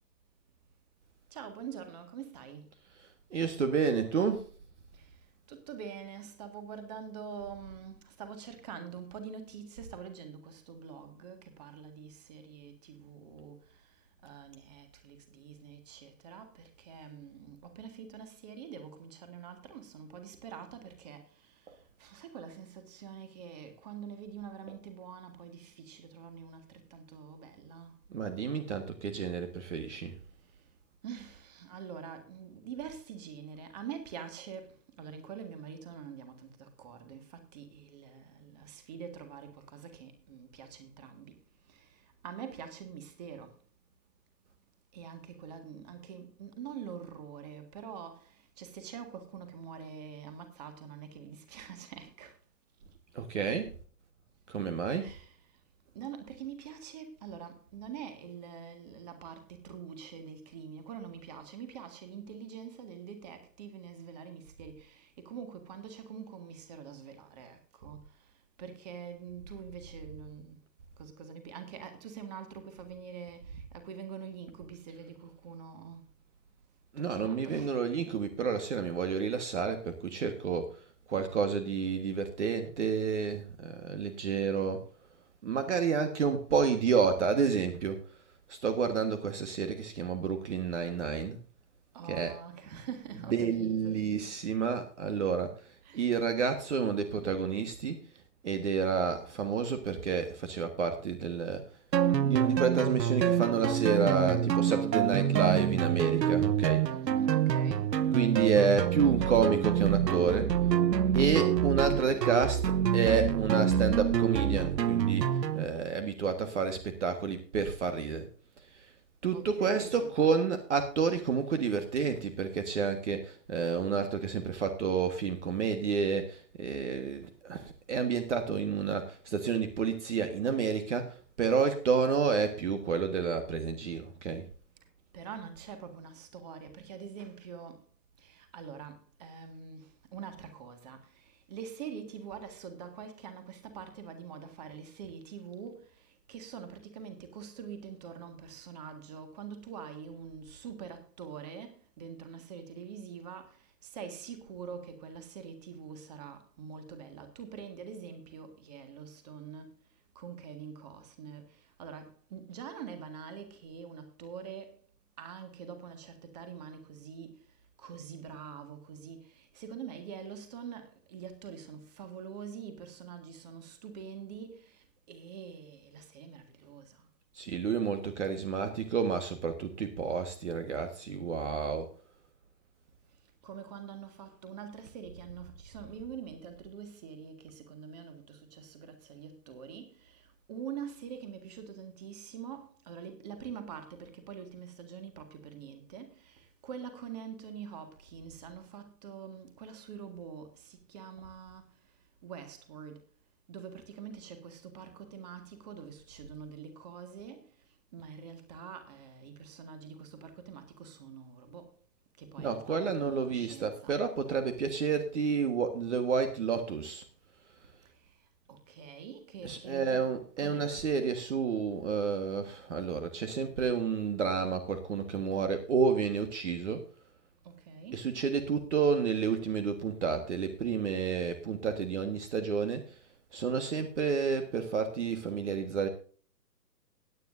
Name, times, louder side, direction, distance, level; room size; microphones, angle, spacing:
voice 1, 1.3-2.7 4.9-28.0 30.1-30.2 31.0-41.4 41.7-43.6 44.9-52.4 55.0-55.4 56.0-70.6 71.0-76.1 77.0-77.9 91.9-94.4 95.8-96.3 106.9-108.0 119.3-120.5 135.1-137.8 138.2-159.8 160.2-164.8 165.2-167.5 167.8-177.1 183.4-201.7 202.2-203.0 203.5-207.5 207.9-211.8 212.2-214.1 217.8-218.2 218.5-220.8 227.4-228.1, right 8 dB, 25° right, 1.7 m, -45 dB
voice 2, 3.3-4.5 21.7-21.8 28.1-30.1 53.1-53.7 54.5-55.1 76.9-80.8 81.1-84.8 85.4-88.0 88.5-91.4 92.1-92.3 92.7-92.8 93.2-98.0 98.4-101.7 102.2-106.9 108.1-110.5 111.1-118.3 118.7-118.9 119.2-134.5 177.3-181.9 212.4-217.0 219.4-226.8 227.9-232.9 233.3-235.9, right 6 dB, 45° right, 1.5 m, -30 dB
sound 1, 101.9-115.6, right 9 dB, 75° right, 0.9 m, -27 dB
17.5 x 9.6 x 2.6 m
hypercardioid pair, 165°, 50 cm